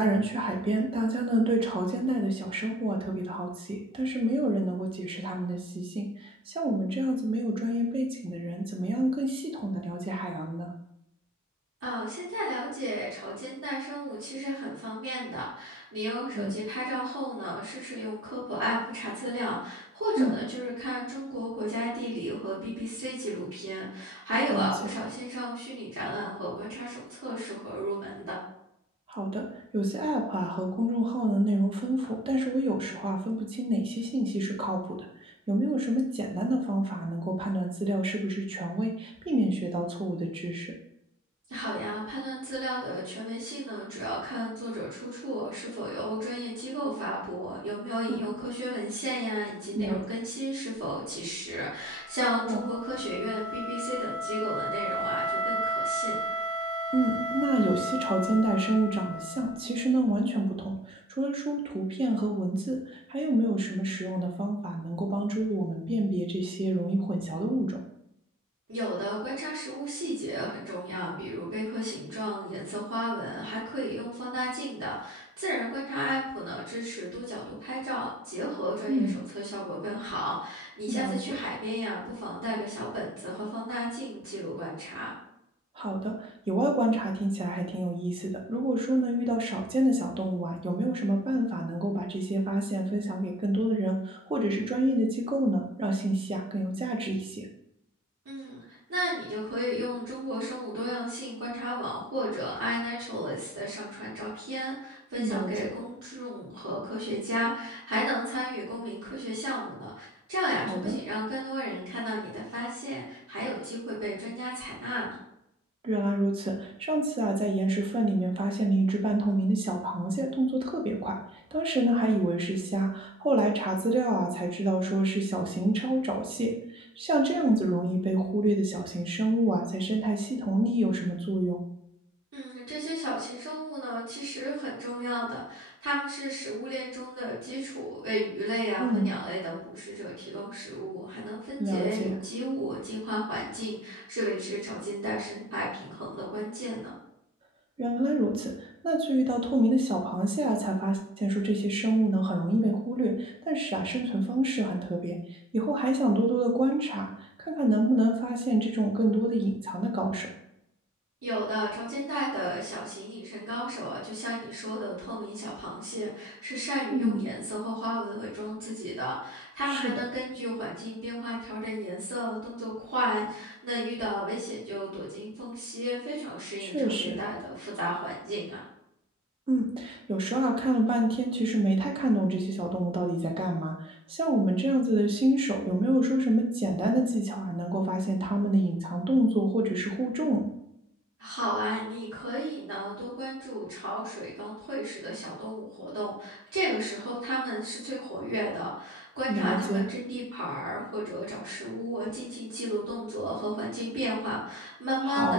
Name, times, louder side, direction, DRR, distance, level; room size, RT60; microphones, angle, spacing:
voice 1, 0.0-10.7 16.4-16.5 20.2-20.4 24.5-24.7 29.1-35.1 35.5-40.7 48.1-48.2 49.8-50.0 52.5-52.6 56.9-67.8 78.9-79.1 80.9-81.2 85.8-97.5 105.2-105.5 110.6-111.0 115.8-121.2 121.5-131.6 138.8-139.1 141.6-142.1 147.8-155.2 155.5-157.1 157.4-160.3 166.9-167.2 169.8-169.9 176.6-177.2 179.5-190.4 199.3-199.8 205.1-205.3, right 1 dB, 25° right, 2 dB, 0.3 m, -28 dB
voice 2, 11.8-28.3 41.5-56.1 68.7-85.1 98.3-115.1 132.3-146.9 161.2-178.7 191.2-205.3, equal, 70° right, -7 dB, 0.7 m, -33 dB
Wind instrument woodwind instrument, 51.8-59.8, right 1 dB, 20° left, 1.1 m, -33 dB
2.6 x 2.1 x 2.3 m, 0.76 s
head